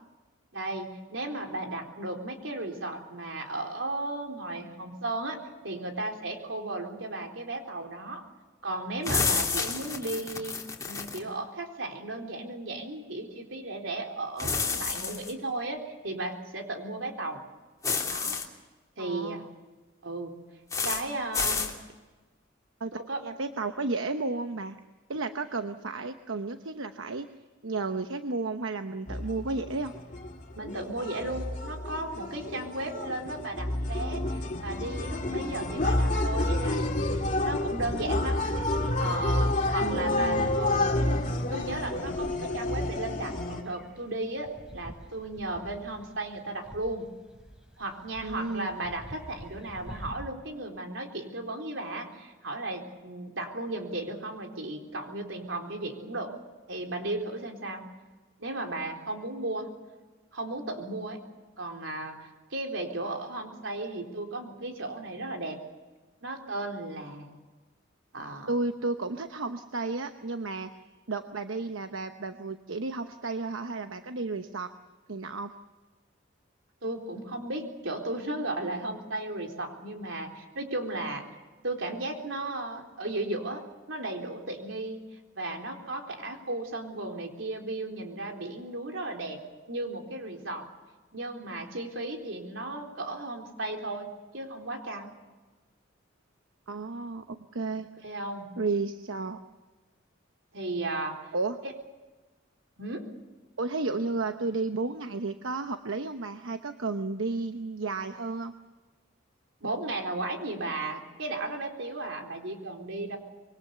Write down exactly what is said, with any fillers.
Đây, nếu mà bà đặt được mấy cái resort mà ở ngoài Hòn Sơn á, thì người ta sẽ cover luôn cho bà cái vé tàu đó. Còn nếu mà bà chỉ muốn đi kiểu ở khách sạn đơn giản đơn giản kiểu chi phí rẻ rẻ ở tại ngủ nghỉ thôi á, thì bà sẽ tự mua vé tàu. Ờ. Thì ừ cái uh, Ừ, tôi thật ra có vé tàu có dễ mua không bà? Ý là có cần phải cần nhất thiết là phải nhờ người khác mua không hay là mình tự mua có dễ không? mình tự mua dễ luôn, nó có một cái trang web lên với bà đặt vé và đi lúc mấy giờ thì bà đặt thôi, vậy là nó cũng đơn giản lắm. Ờ, hoặc là bà tôi nhớ là nó có một cái trang web để lên đặt, rồi tôi đi á là tôi nhờ bên homestay người ta đặt luôn, hoặc nha Ừ. hoặc là bà đặt khách sạn chỗ nào bà hỏi luôn cái người mà nói chuyện tư vấn với bà, hỏi là "Ừ, đặt luôn giùm chị được không, là chị cộng vô tiền phòng cho chị cũng được", thì bà đi thử xem sao, nếu mà bà không muốn mua không muốn tự mua ấy. Còn à, cái về chỗ ở homestay thì tôi có một cái chỗ này rất là đẹp, nó tên là ờ, Tôi tôi cũng thích homestay á, nhưng mà đợt bà đi là bà bà vừa chỉ đi homestay thôi hả hay là bà có đi resort thì nọ không? tôi cũng không biết chỗ tôi nó gọi là homestay resort, nhưng mà nói chung là tôi cảm giác nó ở giữa giữa, nó đầy đủ tiện nghi và nó có cả khu sân vườn này kia, view nhìn ra biển núi rất là đẹp như một cái resort, nhưng mà chi phí thì nó cỡ homestay thôi chứ không quá cao. Ồ, ok. Ok không? Resort. Thì à, Ủa, cái hmm? ủa thí dụ như là tôi đi bốn ngày thì có hợp lý không bà? Hay có cần đi dài hơn không? bốn ngày là quá nhiều bà, cái đảo nó bé xíu à, bà chỉ cần đi ra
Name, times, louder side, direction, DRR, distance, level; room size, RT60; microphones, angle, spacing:
voice 1, 0.5-5.4 5.6-8.2 8.6-10.6 10.8-17.4 18.1-18.4 19.0-19.4 20.0-20.3 20.8-21.7 22.9-23.2 30.5-38.4 39.0-40.9 41.5-47.1 47.8-56.3 56.7-57.8 58.4-59.7 60.3-61.2 61.6-65.6 66.2-67.4 68.1-68.5 76.8-81.2 81.6-83.6 83.9-85.0 85.4-89.4 89.7-90.7 91.1-94.1 94.3-95.1 98.0-98.6 100.5-101.2 102.8-103.0 109.6-113.2, right 2 dB, 70° right, 2 dB, 4.0 m, -35 dB
sound 1, 9.0-11.2 14.4-15.3 17.8-18.4 20.7-21.0 21.3-21.7, left 5 dB, 15° left, 2.8 m, -29 dB
voice 2, 19.0-19.4 22.8-22.9 23.2-24.8 25.1-27.3 27.6-29.9 39.8-40.5 48.2-48.7 68.5-70.7 71.1-74.7 75.1-75.5 96.7-97.9 98.6-99.4 101.3-101.6 103.6-108.5, right 3 dB, 90° right, 8 dB, 1.0 m, -32 dB
sound 2, 29.1-43.6, left 1 dB, 40° left, 2.4 m, -29 dB
sound 3, 35.2-50.1, equal, 5° right, 4.4 m, -47 dB
25.5 x 23.0 x 6.9 m, 1.2 s
head